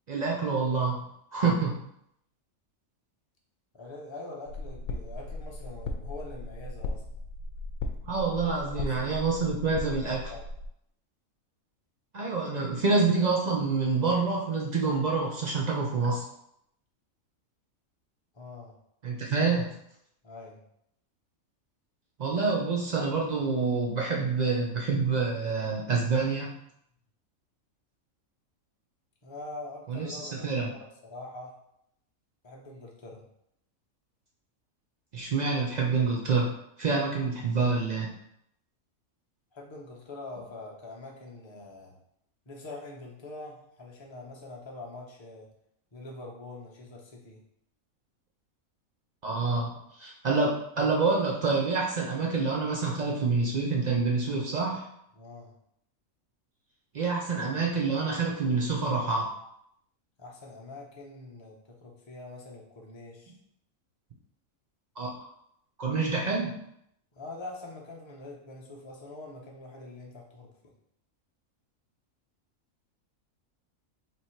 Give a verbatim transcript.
الاكل والله. عر- ايوه، الاكل الب- الاكل المصري هو اللي مميزها اصلا. اه والله العظيم، يعني هي مصر متميزه بالاكل. ايوه، انا في ناس بتيجي اصلا من بره، في ناس بتيجي من بره مخصوص عشان تاكل في مصر. اه. انت فاهم. ايوه. والله بص، انا برضو بحب بحب آه، اسبانيا، آه اكتر ونفسي دولة اسافرها. بحبها الصراحة، بحب انجلترا. اشمعنى بتحب انجلترا؟ في اماكن بتحبها ولا ايه؟ بحب انجلترا ف- كأماكن، آه، نفسي اروح انجلترا علشان مثلا اتابع ماتش آه، لليفربول مانشستر سيتي. اه. الا الا بقول لك، طيب ايه احسن اماكن لو انا مثلا خارج في بني سويف؟ انت من بني سويف صح؟ اه. ايه احسن اماكن لو انا خارج في بني سويف اروحها؟ احسن اماكن تخرج فيها مثلا الكورنيش. اه، كورنيش ده حلو. اه، ده احسن مكان في منطقة بني سويف اصلا، هو المكان الوحيد اللي ينفع تخرج فيه.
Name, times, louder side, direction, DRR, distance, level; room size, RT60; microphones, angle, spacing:
voice 1, 0.1-1.0 1.3-1.8 8.0-10.3 12.1-16.2 19.0-19.7 22.2-26.5 29.9-30.7 35.1-36.5 36.8-38.1 49.2-49.7 50.0-54.9 56.9-59.3 65.0-65.1 65.8-66.6, right 4 dB, 70° right, -2 dB, 0.4 m, -27 dB
voice 2, 3.7-7.0 8.2-9.4 9.9-10.4 18.3-18.7 20.2-20.6 29.2-31.5 32.4-33.2 39.5-42.0 42.5-45.5 45.9-47.4 49.5-49.6 55.2-55.5 60.2-63.4 67.1-70.7, left 2 dB, 30° left, -2 dB, 0.5 m, -44 dB
sound 1, 4.5-10.7, left 2 dB, 75° left, 1.0 m, -37 dB
3.4 x 2.7 x 4.4 m, 0.74 s
omnidirectional pair, 1.5 m